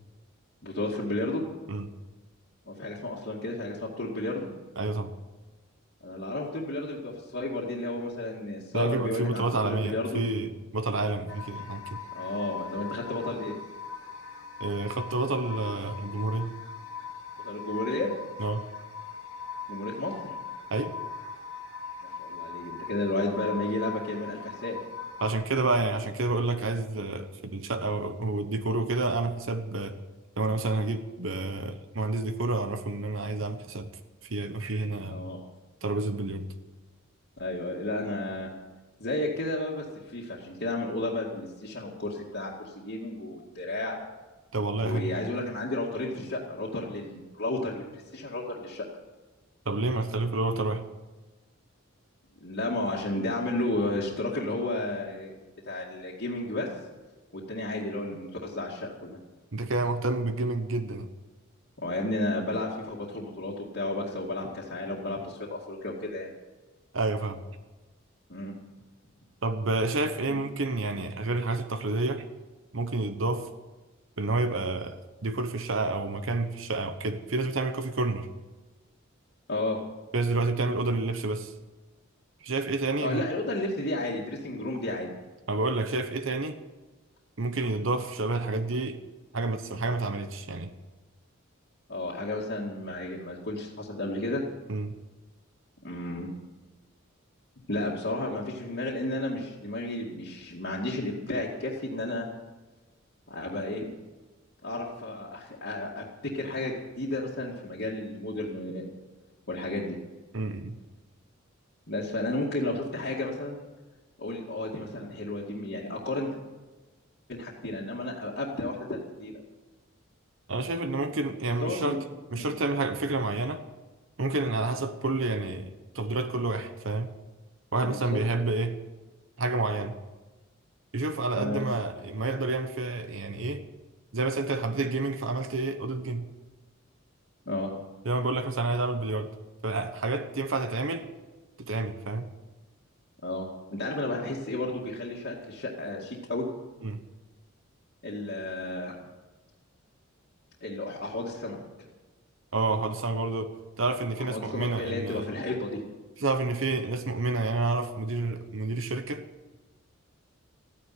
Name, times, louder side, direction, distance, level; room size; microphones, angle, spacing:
voice 1, 0.6-1.4 2.7-4.5 6.0-10.3 12.1-13.6 17.4-18.1 19.7-20.1 22.2-24.8 35.1-35.4 37.4-38.5 39.0-44.0 44.8-48.8 52.4-55.3 55.7-56.7 57.3-59.2 61.8-65.4 65.7-66.3 68.3-68.5 79.5-79.8 83.0-85.1 91.9-94.4 95.8-96.3 97.7-102.3 103.3-103.9 104.6-108.8 109.5-110.0 111.9-113.6 114.2-116.4 117.3-119.4 121.4-122.0 122.4-122.5 127.8-128.2 131.4-131.6 137.5-137.7 143.2-146.4 148.0-148.9 150.6-151.6 154.2-155.8, left 2 dB, 55° left, 2.3 m, -32 dB
voice 2, 4.8-5.1 8.7-12.0 14.6-16.5 18.4-18.6 20.7-21.0 25.2-30.0 30.4-33.9 34.2-35.2 35.8-36.5 44.5-45.1 49.7-50.8 59.5-61.1 66.9-67.4 69.4-72.3 72.7-73.5 74.2-78.3 80.1-81.5 82.4-83.2 85.5-86.6 87.4-89.0 89.3-90.7 94.7-94.9 110.3-110.8 120.5-122.0 122.3-123.6 124.2-127.1 127.7-128.7 129.4-129.9 130.9-133.6 134.1-136.3 138.0-139.4 139.6-141.1 141.6-142.3 146.8-147.0 152.5-155.2 156.2-159.2, right 2 dB, 70° right, 1.1 m, -29 dB
sound 1, 11.3-25.3, left 5 dB, 85° left, 2.1 m, -40 dB
14.5 x 10.0 x 9.4 m
head